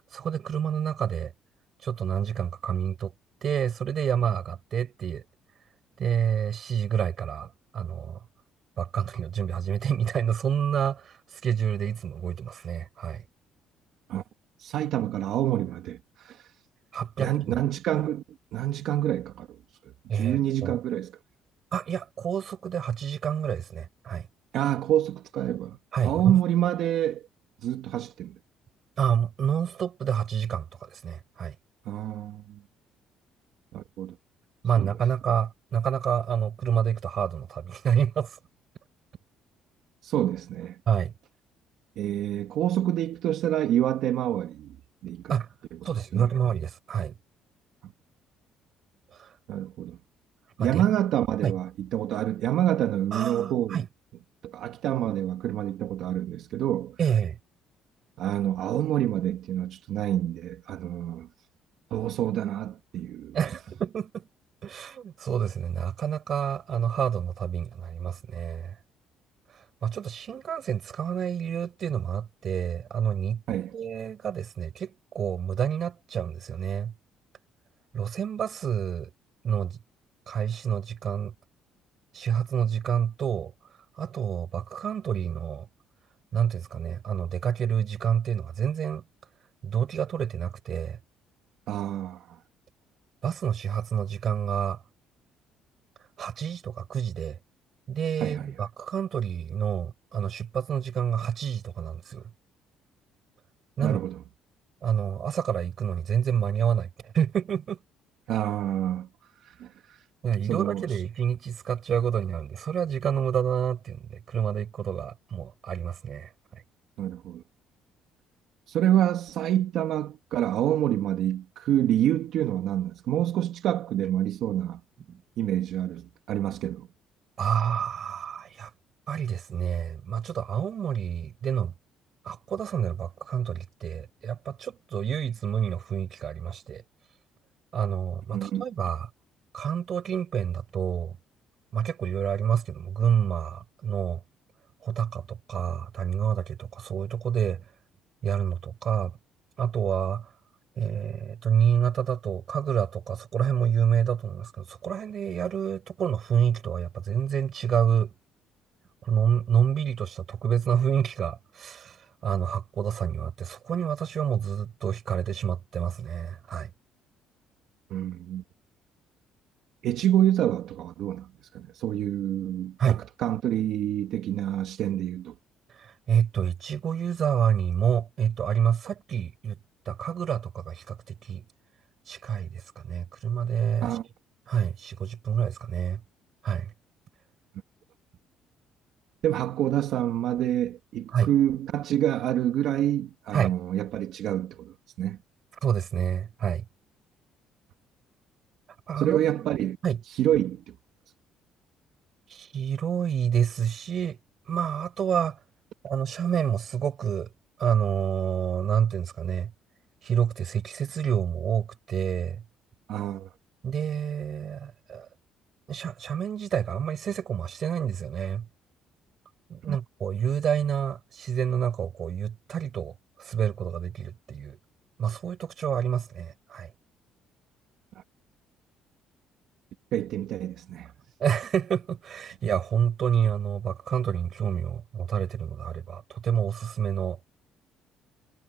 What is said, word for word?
そこで車の中でちょっと何時間か仮眠取って、それで山上がってっていう。で、しちじぐらいから、あの、バックカントリーの準備始めてみたいな、そんなスケジュールでいつも動いてますね。はい。あ、埼玉から青森まで何、はっぴゃくキロ。何時間ぐ、何時間ぐらいかかるんですか？ じゅうに 時間えーっと、ぐらいですかね。あ、いや、高速ではちじかんぐらいですね。はい。ああ、高速使えば。はい。ノンス青森までずっと走ってるんだ。あ、ノンストップではちじかんとかですね。はい。ああ、なるほど。まあ、なかそうですね。なか、なかなか、あの、車で行くとハードな旅になります。そうですね。はい。えー高速で行くとしたら岩手周りで行くっあ、ていうこそうです。岩手とですよね。回りです。はい。なるほど。まあ、で、山形まではい。は行ったことある。山形の海のああ、は方い。とか秋田までは車で行ったことあるんですけど、ええ、あの、青森までっていうのはちょっとないんで、あの、遠そうだなっていう。そうですね。なかなか、あの、ハードな旅にはなりますね。まあ、ちょっと新幹線使わない理由っていうのもあって、あの、日はい。程がですね、結構無駄になっちゃうんですよね。路線バスのじ開始の時間、始発の時間と、あと、バックカントリーの、なんていうんですかね、あの、出かける時間っていうのが全然、動機が取れてなくて、あバスの始発の時間がはちじとかくじで、あ、はいで、はいはい。バックカントリーの、あの、出発の時間がはちじとかなんですよ。なので、なるほど。あの、朝から行くのに全然間に合わない。ああ、ね移動だけその、でいちにち使っちゃうことになるんで、それは時間の無駄だなっていうんで、車で行くことがもうありますね。はい。なるほど。それは埼玉から青森まで行く理由っていうのは何なんですか？もう少し近くでもありそうなイメージある、ありますけど。ああ、やっぱりですね。まあちょっと青森での、八甲田山でのバックカントリーって、やっぱちょっと唯一無二の雰囲気がありまして、あの、まあ例えうん。ば、関東近辺だと、まあ結構いろいろありますけども、群馬の穂高とか、谷川岳とかそういうとこでやるのとか、あとは、えっと、新潟だと、神楽とかそこら辺も有名だと思いますけど、そこら辺でやるところの雰囲気とはやっぱ全然違う、こののんのんびりとした特別な雰囲気が、あの、八甲田山にはあって、そこに私はもうずっと惹かれてしまってますね。はい。うん。越後湯沢とかはどうなんですかね。そういうはい。バックカントリー的な視点で言うと。えっと、越後湯沢にも、えっと、あります。さっき言った神楽とかが比較的近いですかね。車で、あ、はい、よん、ごじゅっぷんぐらいですかね。はい。でも八甲田山まで行はい。く価値があるぐらい、あはい。の、やっぱり違うってことなんですね。そうですね。はい。あの、それはやっぱりはい。広いってことですか？広いですし、まあ、あとは、あの、斜面もすごく、あのーなんていうんですかね。広くて積雪量も多くて、ああ、で、斜、斜面自体があんまりせせこましてないんですよね。うん。なんかこう、雄大な自然の中をこう、ゆったりと滑ることができるっていう、まあそういう特徴はありますね。はい。一回行ってみたいですね。いや、本当にあの、バックカントリーに興味を持たれているのであれば、とてもおすすめの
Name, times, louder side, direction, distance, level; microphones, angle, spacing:
voice 1, 0.1-1.3 1.8-3.1 3.4-5.2 6.0-8.2 8.8-13.2 16.9-17.6 20.1-20.8 21.7-24.3 25.9-26.4 29.0-31.6 34.6-38.4 40.9-41.1 45.3-45.5 45.8-47.1 49.1-49.4 50.6-51.0 51.4-51.5 53.1-53.9 57.0-57.4 63.3-64.3 64.6-68.8 69.5-73.4 73.7-76.9 77.9-79.1 79.4-79.8 80.3-81.3 82.1-83.5 84.0-85.7 86.3-89.0 89.6-91.0 93.2-94.8 96.2-97.4 97.9-102.3 103.8-104.0 104.8-107.8 110.2-116.6 125.1-125.2 127.4-128.7 129.1-131.7 132.2-136.8 137.7-139.1 139.5-141.2 141.7-144.2 144.8-147.6 148.2-149.2 149.6-150.3 150.8-158.1 159.0-166.7 172.8-173.0 175.7-179.6 179.9-181.4 182.1-184.0 184.5-186.0 186.4-186.7 191.1-191.3 193.3-193.5 195.6-196.7 198.9-199.5 199.8-200.0 202.3-204.2 204.5-205.4 205.8-207.3 207.6-209.5 210.0-212.4 213.6-215.1 215.7-218.5 219.5-222.9 223.2-224.6 225.0-226.7 231.2-237.3, right 8 dB, 40° right, 7.3 m, -28 dB
voice 2, 14.6-16.5 17.2-18.2 18.5-19.5 20.0-21.1 24.5-25.8 26.0-27.2 27.6-28.4 31.8-32.6 33.7-34.1 34.8-34.9 40.0-40.8 42.0-44.7 45.0-45.3 46.1-46.3 47.8-47.9 49.5-50.0 50.6-53.8 54.4-57.0 58.2-61.3 61.9-63.4 73.5-73.7 91.7-92.4 98.2-98.5 103.8-104.2 108.3-109.1 109.4-110.0 110.4-110.8 117.0-117.4 118.7-124.8 125.4-126.9 138.3-138.6 167.9-168.4 169.8-175.3 183.8-184.0 189.2-195.2 199.0-199.8 200.1-200.7 212.9-213.3 219.7-219.8 227.9-228.0 229.9-230.9, right 12 dB, 60° right, 3.1 m, -27 dB
cardioid pair, 155°, 0 cm